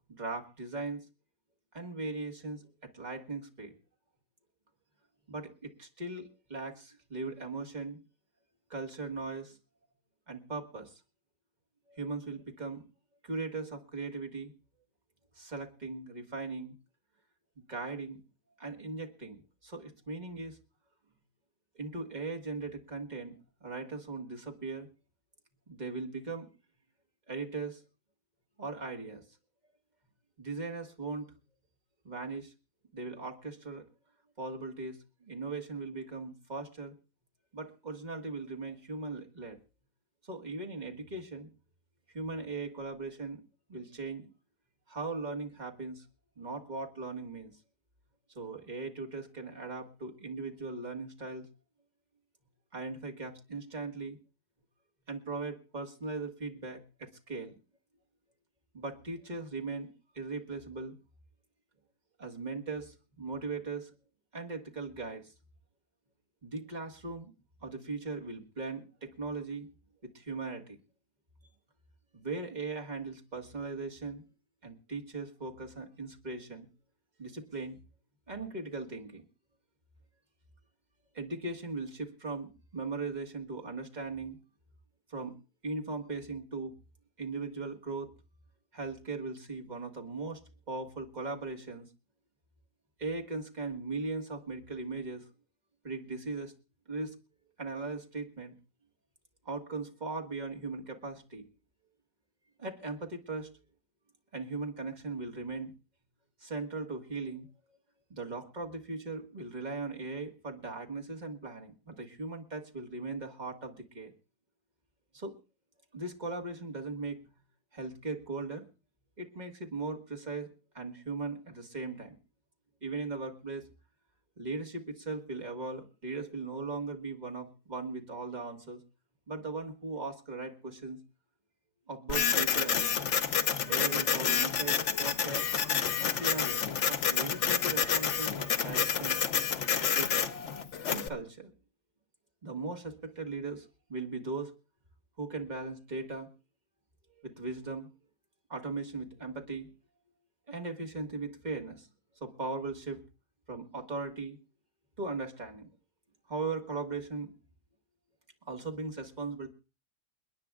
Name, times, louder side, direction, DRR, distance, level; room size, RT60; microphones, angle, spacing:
voice 1, 0.2-1.1 1.7-3.7 5.3-8.0 8.7-9.6 10.3-11.0 11.9-12.8 13.2-14.5 15.3-16.7 17.7-18.2 18.6-20.6 21.8-24.9 25.7-26.5 27.3-27.8 28.6-29.2 30.4-31.3 32.0-32.5 32.9-33.8 34.4-36.9 37.5-39.6 40.2-41.5 42.1-43.4 43.7-44.3 44.9-46.1 46.4-47.5 48.4-51.5 52.7-54.2 55.1-57.5 58.7-59.9 60.1-61.0 62.2-63.9 64.3-65.3 66.4-67.3 67.6-69.7 70.0-70.8 72.1-74.2 74.6-76.7 77.2-77.8 78.3-79.3 81.1-84.4 85.1-85.3 85.6-86.7 87.2-88.1 88.7-90.4 90.7-91.9 93.0-95.3 95.8-96.5 96.9-97.2 97.6-98.6 99.5-101.5 102.6-103.6 104.3-105.7 106.4-107.5 108.1-114.1 115.1-115.4 115.9-117.3 117.7-118.7 119.2-120.5 120.7-122.2 122.8-123.7 124.4-128.8 129.3-131.0 131.9-133.1 133.6-135.5 136.0-139.2 139.8-140.2 140.9-141.5 142.4-144.5 145.2-146.3 147.2-147.9 148.5-149.7 150.5-151.9 152.2-153.0 153.5-154.4 155.0-155.7 156.3-157.3 158.5-159.5, right 3 dB, 35° right, 1 dB, 1.9 m, -39 dB
Printer, 132.1-141.1, left 7 dB, 60° left, 1.2 m, -29 dB
29.5 x 9.8 x 2.4 m, 0.34 s
omnidirectional pair, 1.4 m